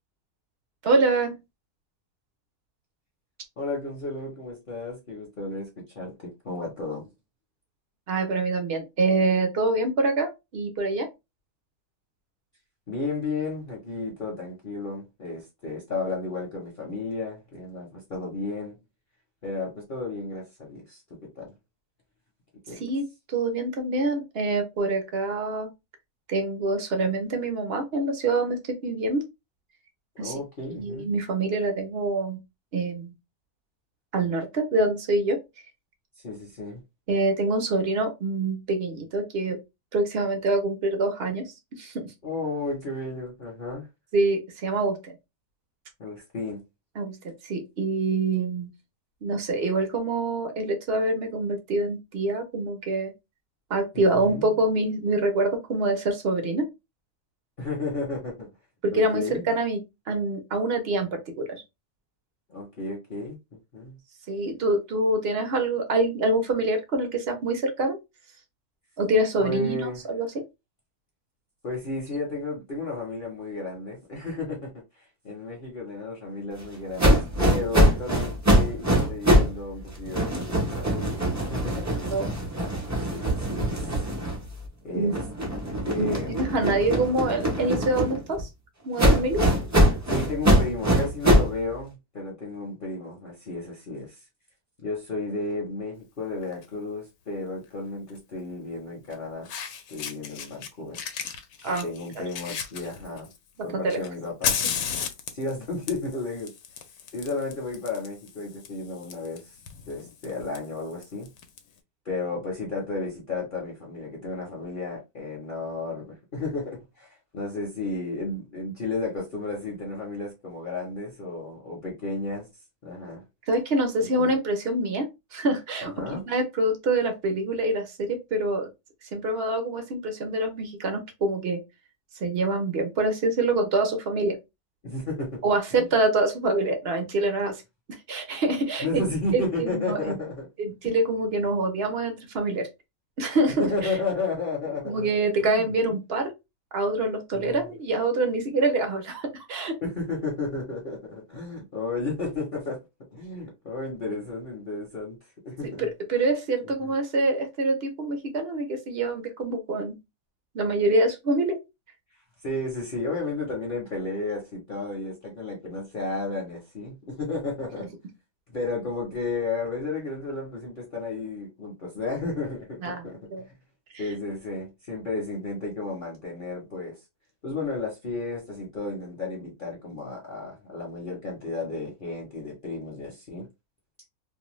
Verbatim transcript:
Hola, Hola Consuelo, ¿cómo estás? Qué gusto volver a escucharte. ¿Cómo va todo? ay, para mí también. Eh, ¿todo bien por acá y por allá? Bien, bien, aquí todo tranquilo. Este, estaba hablando igual con mi familia, que me ha pues todo bien. Pero pues todo bien, gracias a Dios. ¿Tú qué tal? ¿Qué Sí, cuentas? todo bien también. Eh, por acá tengo solamente a mi mamá en la ciudad donde estoy viviendo, así Ok, que ujú. mi familia la tengo eh, al norte de donde soy yo. Sí, sí, sí. Eh, tengo un sobrino mm, pequeñito que próximamente va a cumplir dos años. Oh, qué bello. Ajá. Sí, se llama Agustín. Agustín. Agustín, sí. Y no sé, igual como el hecho de haberme convertido en tía, como que ha activado un Ujú. poco mis, mis recuerdos como de ser sobrina, porque era Ok, muy cercana a, mi, a, m- a una tía en particular. ok, ok. Ujú. Sí, ¿tú, tú tienes algo, hay algún familiar con el que seas muy cercano? ¿O tienes Pues, sobrinos, algo así? Pues sí, sí, ya tengo, tengo una familia muy grande. En México tenemos familias muy grandes, pero actualmente estoy viviendo un poquillo lejos de mi familia. ¿O no Este, tienes a nadie como en, en la ciudad donde estás? ¿Como de familia? sí, tengo un primo, casi no lo veo, pero tengo un primo, así es, así es. Yo soy de México, de Veracruz, pero actualmente estoy viviendo en Canadá, estoy viviendo en Vancouver. Ah, Tengo un claro, primo aquí, ajá, por bastante parte de mi lejos. papá. Sí, bastante lejos. Sí, solamente voy para México y te estoy yendo una vez este, al año o algo así. Pero pues sí trato de visitar a toda mi familia, que tengo una familia enorme. No sé si en, en Chile se acostumbra así tener familias como grandes o, o pequeñas. Ajá. Sabes que no sé si es una Aquí. impresión mía o Ajá. quizás es producto de las películas y las series, pero siempre me ha dado como esa impresión de los mexicanos que como que se llevan bien, por así decirlo, con toda su familia, o aceptan a toda su familia. No, en Chile no es así. No es En, así. en- en- no, en- en Chile como que nos odiamos entre familiares. Como que te caen bien un par, a otros los toleras Ujú. y a otros ni siquiera les hablas. Oye, oh, interesante, interesante. Sí, pero, pero es cierto como ese estereotipo mexicano de que se llevan bien como con la mayoría de su familia. Sí, sí, sí, obviamente también hay peleas y todo, y está con la que no se hablan y así. Pero como que a pesar de que no se hablan, pues siempre están ahí juntos, ¿eh? Nada, pero Sí, sí, sí. Siempre se intenta como mantener, pues, pues bueno, en las fiestas y todo, intentar invitar como a, a- a la mayor cantidad de gente y de primos y así.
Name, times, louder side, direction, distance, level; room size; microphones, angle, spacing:
voice 1, 0.8-1.4 8.1-11.1 22.8-25.7 26.3-29.2 30.2-30.3 30.7-32.4 32.7-33.1 34.1-35.4 37.1-39.6 39.9-42.0 44.1-45.1 47.0-47.2 47.4-48.7 49.2-53.1 53.7-56.6 58.8-59.8 60.1-61.6 64.3-68.0 69.0-70.3 82.1-82.3 84.9-85.1 86.0-88.5 88.8-89.4 101.6-101.9 102.2-102.3 103.6-104.0 123.5-125.1 125.3-125.9 126.3-128.7 129.1-131.6 132.2-134.4 135.4-137.6 138.1-140.2 140.6-142.7 143.2-143.9 144.9-146.3 146.7-149.8 155.8-159.9 160.5-161.6 172.8-173.4 173.9-174.0, right 2 dB, 55° right, 0.8 m, -25 dB
voice 2, 3.6-5.7 6.0-7.1 12.9-18.8 19.4-21.0 21.4-21.5 22.7-22.8 30.2-31.1 36.2-36.8 42.2-43.9 46.0-46.6 53.9-54.6 57.6-58.5 58.9-59.4 62.5-63.4 63.7-64.0 69.4-70.0 71.6-74.7 75.0-81.2 81.5-82.0 83.1-83.9 84.8-85.1 85.8-86.4 90.1-94.2 94.8-99.5 99.9-101.0 101.8-103.3 103.6-104.6 105.3-106.5 107.1-109.5 109.9-111.3 112.0-122.5 122.8-123.2 124.0-124.3 125.8-126.2 134.8-135.4 135.7-135.9 138.8-140.5 143.6-145.1 145.4-145.7 147.3-147.7 149.8-152.8 153.1-155.2 155.4-155.9 156.8-156.9 162.4-167.9 168.5-173.2 174.0-176.9 177.4-183.5, left 3 dB, 45° left, 0.8 m, -33 dB
sound 1, 77.0-79.6 79.9-84.7 85.1-88.4 89.0-91.6, equal, 20° right, 0.4 m, -23 dB
Fire, 96.4-96.6 98.1-98.2 99.1-99.2 99.4-100.7 100.9-103.4 103.9-111.6, left 7 dB, 85° left, 1.1 m, -34 dB
2.6 x 2.2 x 3.0 m
omnidirectional pair, 1.5 m